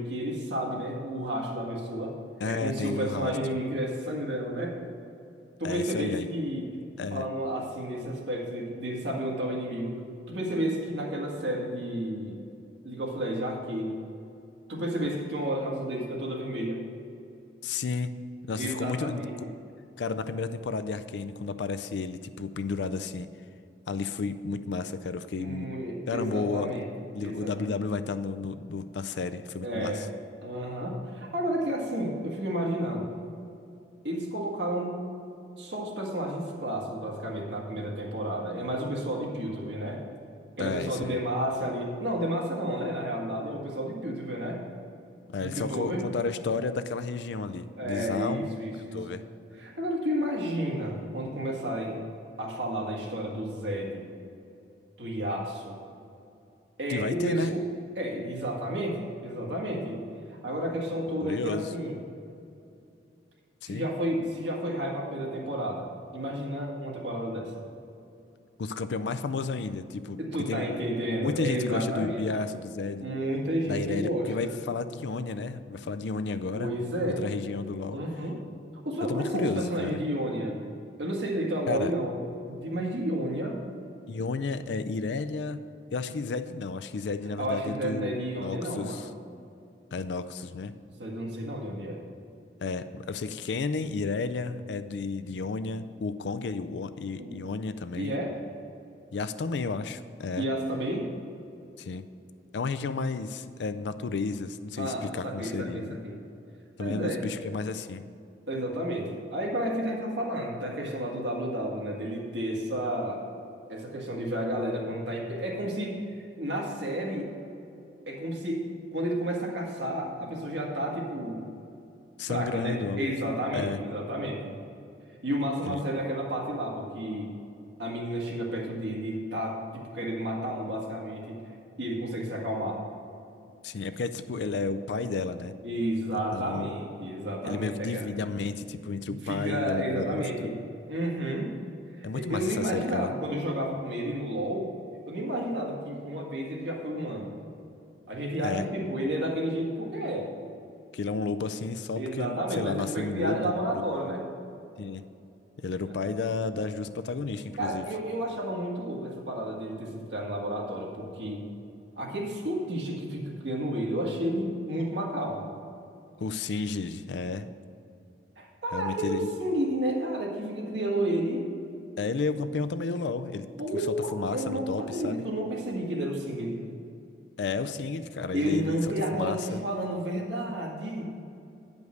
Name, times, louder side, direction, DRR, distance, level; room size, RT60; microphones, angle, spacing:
voice 1, 0.0-2.1 2.5-4.7 5.6-6.7 7.1-10.0 10.3-12.4 12.8-14.0 14.7-16.8 18.6-19.3 25.4-26.9 27.2-27.8 29.6-30.0 30.4-33.1 34.0-35.0 35.6-40.0 40.6-44.6 45.4-46.0 47.8-49.2 49.6-52.0 52.4-54.0 55.0-55.7 56.8-57.6 57.9-60.0 60.4-61.9 63.6-65.9 66.1-67.6 70.2-72.4 73.0-74.6 76.5-77.2 77.9-78.4 78.8-80.6 81.0-83.6 87.4-89.1 91.0-92.0 97.2-97.4 98.0-98.3 100.4-101.1 104.8-106.2 106.8-107.2 108.5-113.2 113.7-117.3 118.1-118.6 118.9-121.5 122.3-124.5 125.2-127.3 127.8-131.4 131.8-132.8 135.6-138.1 139.1-140.6 140.9-141.6 142.0-144.7 145.1-147.3 148.1-150.3 152.0-154.2 155.9-156.0 157.6-161.4 162.0-165.4 168.4-171.4 173.6-176.6 178.3-181.0, right 1 dB, 85° right, -1 dB, 1.7 m, -31 dB
voice 2, 2.4-3.3 5.6-6.3 7.0-7.3 17.6-18.1 18.4-19.4 20.0-23.3 23.9-25.7 26.1-26.8 27.1-30.1 40.6-41.2 45.3-48.5 48.9-49.2 56.9-57.5 61.2-61.7 63.6-63.9 68.6-70.2 70.5-70.8 71.1-73.0 73.6-76.7 77.2-78.0 79.1-80.0 81.7-81.9 84.1-85.6 85.9-89.1 89.9-90.7 92.6-98.2 99.1-100.5 101.8-102.1 102.5-106.0 106.8-108.1 122.2-123.8 125.7-125.8 133.6-135.5 136.3-136.7 137.4-140.5 142.0-143.1 148.4-148.6 150.9-153.8 154.8-155.0 155.6-157.9 166.2-167.5 168.7-169.3 172.0-173.5 174.1-175.2 177.4-178.8 179.1-179.6, left 4 dB, 80° left, 11 dB, 0.4 m, -32 dB
9.4 x 5.3 x 6.3 m, 2.5 s
head